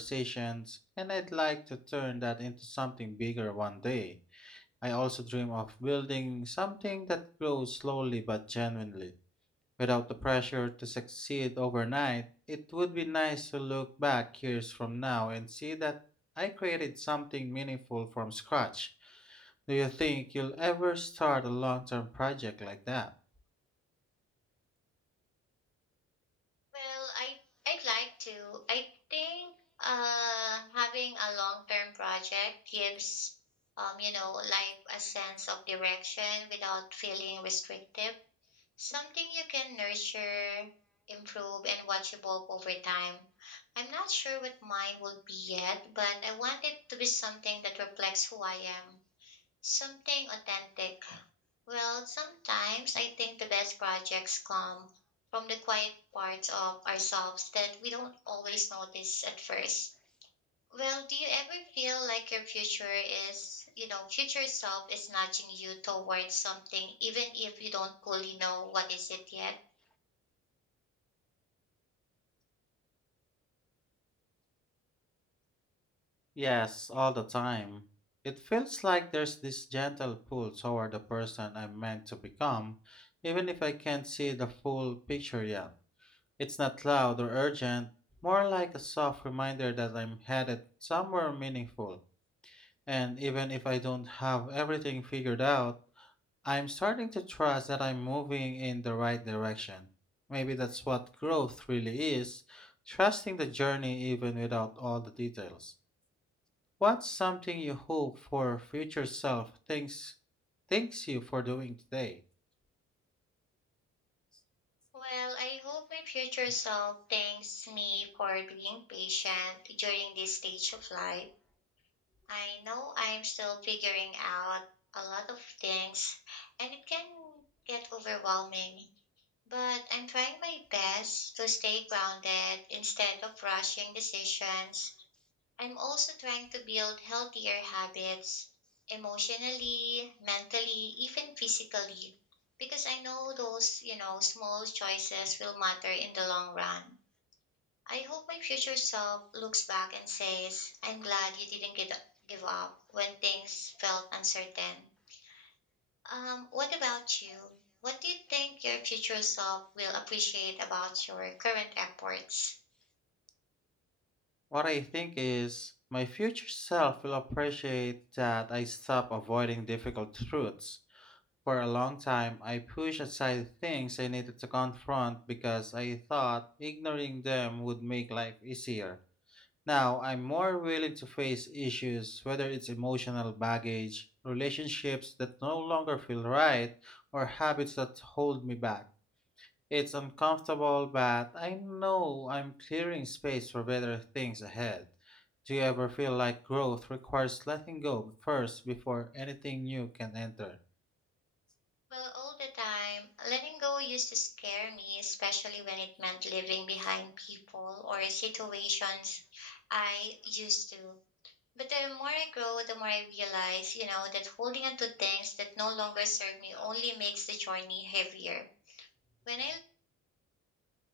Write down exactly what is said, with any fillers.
conversations, and I'd like to turn that into something bigger one day. I also dream of building something that grows slowly but genuinely. Without the pressure to succeed overnight, it would be nice to look back years from now and see that I created something meaningful from scratch. Do you think you'll ever start a long term project like that? Well, I I'd like to. I think uh having a long-term project gives um you know life a sense of direction without feeling restrictive. Something you can nurture, improve, and watch evolve over time. I'm not sure what mine will be yet, but I want it to be something that reflects who I am, something authentic. Well, sometimes I think the best projects come from the quiet parts of ourselves that we don't always notice at first. Well, do you ever feel like your future is, you know, future self is nudging you towards something, even if you don't fully know what is it yet? Yes, all the time. It feels like there's this gentle pull toward the person I'm meant to become, even if I can't see the full picture yet. It's not loud or urgent, more like a soft reminder that I'm headed somewhere meaningful. And even if I don't have everything figured out, I'm starting to trust that I'm moving in the right direction. Maybe that's what growth really is, trusting the journey even without all the details. What's something you hope for future self thanks thanks you for doing today? Well, I hope my future self thanks me for being patient during this stage of life. I know I'm still figuring out a lot of things and it can get overwhelming, but I'm trying my best to stay grounded instead of rushing decisions. I'm also trying to build healthier habits emotionally, mentally, even physically, because I know those, you know, small choices will matter in the long run. I hope my future self looks back and says, I'm glad you didn't get, give up when things felt uncertain. Um, what about you? What do you think your future self will appreciate about your current efforts? What I think is my future self will appreciate that I stop avoiding difficult truths. For a long time, I pushed aside things I needed to confront because I thought ignoring them would make life easier. Now, I'm more willing to face issues, whether it's emotional baggage, relationships that no longer feel right, or habits that hold me back. It's uncomfortable, but I know I'm clearing space for better things ahead. Do you ever feel like growth requires letting go first before anything new can enter? Well, all the time, letting go used to scare me, especially when it meant leaving behind people or situations I used to. But the more I grow, the more I realize, you know, that holding on to things that no longer serve me only makes the journey heavier. When I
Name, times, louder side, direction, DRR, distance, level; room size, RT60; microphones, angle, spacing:
voice 1, 0.0-9.1 9.8-15.9 16.4-23.1 76.4-77.8 78.4-85.7 86.5-87.9 88.2-92.0 92.4-96.1 96.4-99.9 100.3-105.7 106.8-110.1 110.7-112.2 164.5-171.2 171.5-174.2 174.5-175.2 175.4-179.0 179.3-185.1 185.4-188.8 189.4-195.2 195.5-200.6, left 1 dB, 5° left, 7 dB, 0.4 m, -34 dB
voice 2, 26.7-27.3 27.6-28.8 29.1-29.5 29.8-33.3 33.8-38.1 38.8-40.7 41.1-51.2 51.7-54.9 55.3-59.9 60.7-69.5 114.9-121.2 122.3-124.6 124.9-128.9 129.5-134.9 135.6-138.4 138.9-142.1 142.7-146.9 147.9-152.0 152.3-155.5 156.0-157.6 157.8-162.5 201.9-211.0 211.6-218.9 219.3-219.6, left 5 dB, 55° left, 6 dB, 0.9 m, -35 dB
3.2 x 2.3 x 3.0 m, 0.38 s
cardioid pair, 90°, 30 cm